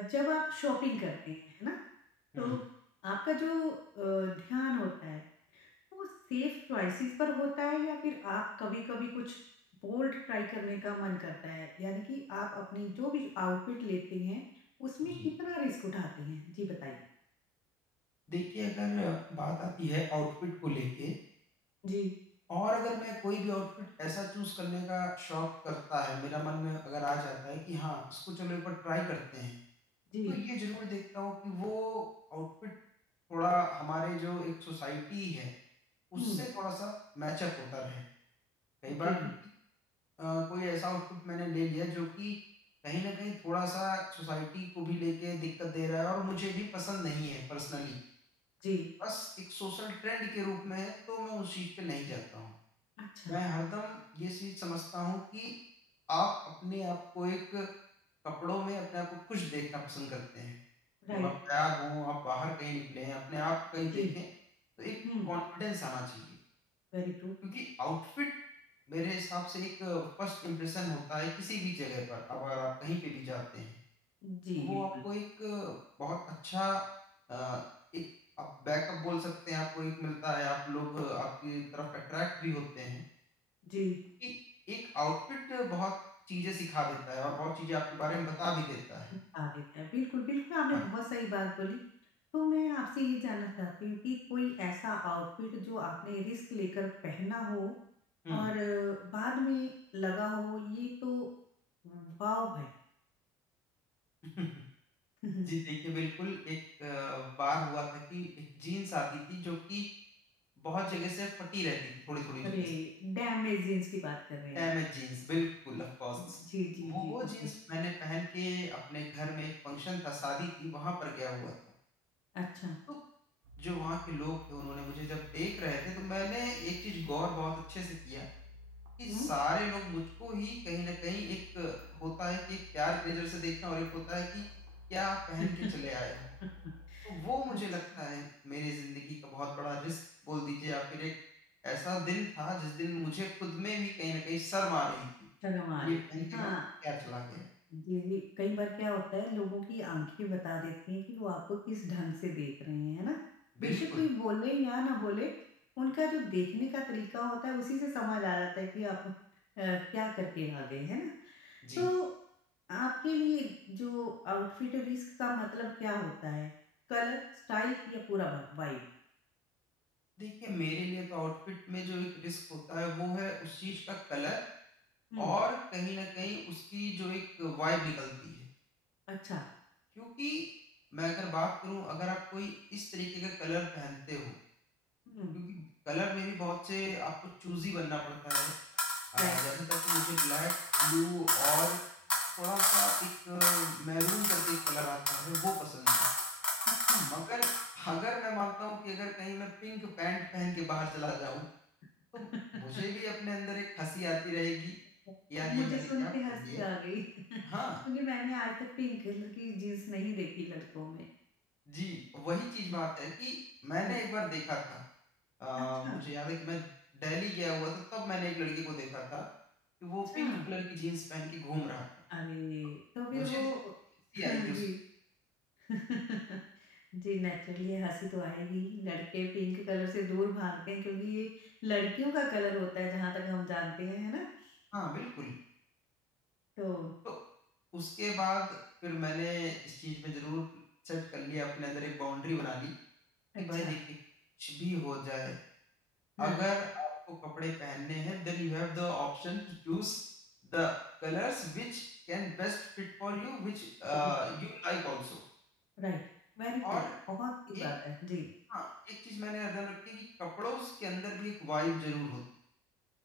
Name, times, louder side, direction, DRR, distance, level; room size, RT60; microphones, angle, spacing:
voice 1, 0.0-1.8 2.4-2.6 3.0-5.2 5.5-9.4 9.8-14.4 14.8-17.0 21.8-22.1 30.1-30.4 36.2-36.4 38.9-39.3 48.6-48.9 53.0-53.4 61.0-61.3 63.9-64.1 65.0-65.3 66.9-67.3 74.2-75.0 83.7-84.0 89.3-91.8 92.3-97.7 98.3-101.3 101.8-102.7 105.2-105.5 112.4-114.6 116.2-117.5 122.3-122.8 129.0-129.3 135.4-135.7 136.9-137.2 137.5-137.6 145.4-146.6 147.7-153.2 153.6-155.3 155.8-159.0 159.6-162.1 162.7-166.5 166.9-167.2 167.5-168.8 175.1-175.3 179.1-179.4 185.1-185.4 189.2-189.4 196.7-197.1 202.7-202.8 205.4-207.0 207.3-211.0 213.8-214.0 215.6-216.0 220.1-220.4 222.1-223.7 224.2-224.8 225.7-234.5 236.6-236.9 243.3-243.7 246.2-246.4 254.0-254.1 255.8-256.0 256.4-256.8 257.2-258.3, left 4 dB, 80° left, -1 dB, 0.7 m, -36 dB
voice 2, 18.3-21.1 22.5-29.5 30.3-32.0 32.3-32.7 33.3-35.5 36.1-38.0 38.8-39.3 40.2-42.4 42.8-48.0 49.0-52.5 53.3-55.5 56.1-56.3 56.6-57.7 58.2-60.5 61.1-64.2 64.8-65.0 65.2-66.3 67.4-68.3 68.9-73.8 74.6-76.8 77.3-77.6 77.9-78.0 78.4-83.0 84.2-84.3 84.7-85.9 86.3-89.1 90.7-90.8 98.2-98.5 104.4-104.5 105.4-108.3 108.5-109.9 110.6-112.7 114.5-116.4 116.8-121.5 122.9-123.0 123.6-128.3 129.0-134.4 134.9-136.3 137.0-140.0 140.2-141.1 141.6-145.1 145.8-146.5 146.8-147.4 153.6-154.0 161.6-161.8 170.2-174.4 175.2-178.4 180.0-180.4 180.9-184.3 185.3-187.1 187.4-188.5 189.1-191.8 192.4-196.1 197.0-197.5 197.7-201.4 202.1-202.3 202.5-204.8 205.3-206.7 207.4-207.8 211.7-213.4 213.6-214.8 215.4-216.7 216.9-219.3 219.8-221.8 223.1-223.5 224.1-224.6 234.7-235.4 237.0-237.2 237.7-238.6 238.8-240.5 240.8-242.7 243.4-243.8 244.4-245.4 246.2-250.0 250.4-250.7 251.0-251.8 252.1-255.2 256.6-256.9 257.5-257.7 258.5-262.4, left 2 dB, 30° left, -3 dB, 1.0 m, -37 dB
sound 1, 123.4-137.4, left 2 dB, 80° right, 0.8 m, -51 dB
sound 2, 188.3-188.5 188.8-191.0 191.3-193.1 193.4-193.7 194.0-195.6 195.9-197.1 197.4-197.6, left 2 dB, 10° left, 0.5 m, -30 dB
3.8 x 3.5 x 2.4 m, 0.67 s
cardioid pair, 135°, 8 cm